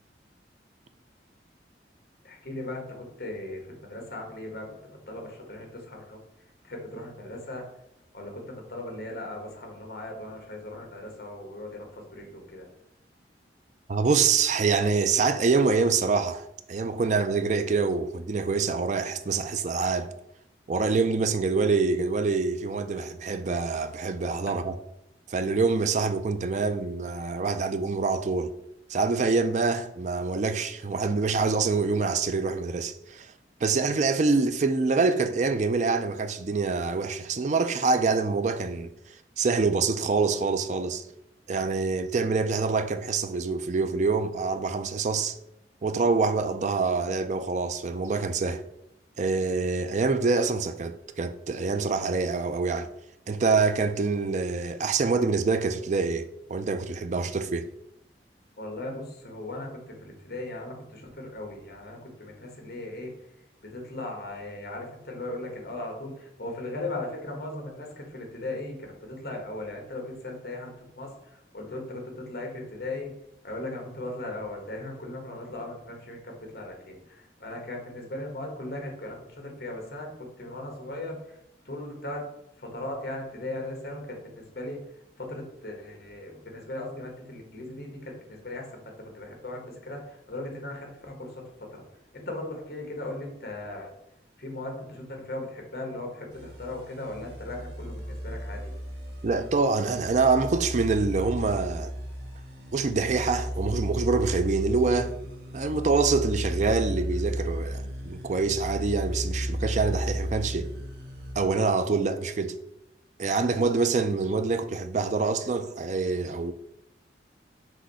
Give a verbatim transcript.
احكي لي بقى، انت كنت في المدرسة عامل ايه بقى؟ كنت من الطلبة الشاطرين اللي تصحى من النوم تحب تروح المدرسة، ولا كنت من الطلبة اللي هي لا بصحى من النوم قاعد وانا مش عايز اروح المدرسة ويقعد ينفض برجله وكده؟ هبص يعني ساعات ايام وايام الصراحه. ايام ما كنا على مزاج رايق كده والدنيا كويسه، او رايح حس- مثلا حصه العاب، ورايا اليوم دي مثلا جدولي جدولي في مواد بحب بحب بحب احضرها. فاليوم صاحبي يكون تمام، آه، الواحد قاعد يقوم يروح على طول. ساعات بقى في ايام بقى ما مولكش واحد ما بيبقاش عاوز اصلا يوم على السرير يروح المدرسه. بس يعني في الع- في ال- في الغالب كانت ايام جميله، يعني ما كانتش الدنيا وحشه، حاسس ان ما وراكش حاجه، يعني الموضوع كان سهل وبسيط خالص خالص خالص. يعني بتعمل ايه؟ بتحضر لك كام حصه في الاسبوع، في اليوم في اليوم اربع خمس حصص، وتروح بقى تقضيها لعبه وخلاص، فالموضوع كان سهل. آه، ايام الابتدائي اصلا كانت كانت ايام صراحه رايقه او أو يعني. انت كانت ال- احسن مواد بالنسبه لك كانت في ابتدائي ايه؟ وانت كنت بتحبها وشاطر فيها؟ والله بص، هو انا كنت في الابتدائي يعني انا كنت شاطر قوي، يعني انا كنت من الناس اللي هي ايه، بتطلع آه، عارف انت اللي هو يقول لك الاول على طول. هو في الغالب على فكره معظم الناس كانت في الابتدائي كانت بتطلع الاول، يعني انت لو جيت سالت اي حد في مصر قلت له انت كنت بتطلع ايه في ابتدائي، هيقول لك انا كنت بطلع الاول. تقريبا كلنا كنا بنطلع اول، ما تفهمش مين كان بيطلع الاخير. فانا كان بالنسبه لي المواد كلها كانت انا كنت شاطر فيها، بس انا كنت من وانا صغير طول ثلاث فترات، يعني ابتدائي اعدادي ثانوي، كانت بالنسبه لي فترة آه، بالنسبة لي قصدي مادة الإنجليزي دي دي كانت بالنسبة لي أحسن مادة، كنت بحبها وأحب أذاكرها لدرجة إن أنا خدت فيها كورسات في فترة. أنت برضه احكي لي كده، قول لي أنت في مواد أنت شاطر فيها وبتحبها اللي هو بتحب تحضرها وكده، ولا أنت لا كان كله بالنسبة لك عادي؟ لا طبعا، انا انا ما كنتش من اللي هم مش من الدحيحه، وما كنتش ما كنتش بره الخايبين، اللي هو المتوسط اللي شغال اللي بيذاكر كويس عادي يعني، بس مش ما كانش يعني دحيح، ما كانش اولاني على طول، لا مش كده. يعني عندك مواد مثلا من المواد اللي انا كنت بحبها احضرها اصلا، آه، او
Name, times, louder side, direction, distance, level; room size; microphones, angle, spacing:
voice 1, 2.2-4.8 5.1-6.2 6.6-7.6 8.1-12.7 58.6-63.1 63.6-73.1 73.4-81.4 81.6-82.2 82.6-91.8 92.1-93.9 94.4-98.7, left 2 dB, 60° left, 1.4 m, -38 dB
voice 2, 13.9-20.1 20.7-24.7 25.3-28.5 28.9-33.3 33.6-38.9 39.4-41.0 41.5-45.4 45.8-48.6 49.2-52.9 53.3-57.7 99.2-101.9 102.7-105.1 105.5-110.7 111.4-112.5 113.2-116.5, right 4 dB, 40° right, 0.4 m, -25 dB
sound 1, 96.3-111.3, equal, 60° right, 1.0 m, -34 dB
6.2 x 2.7 x 5.5 m
head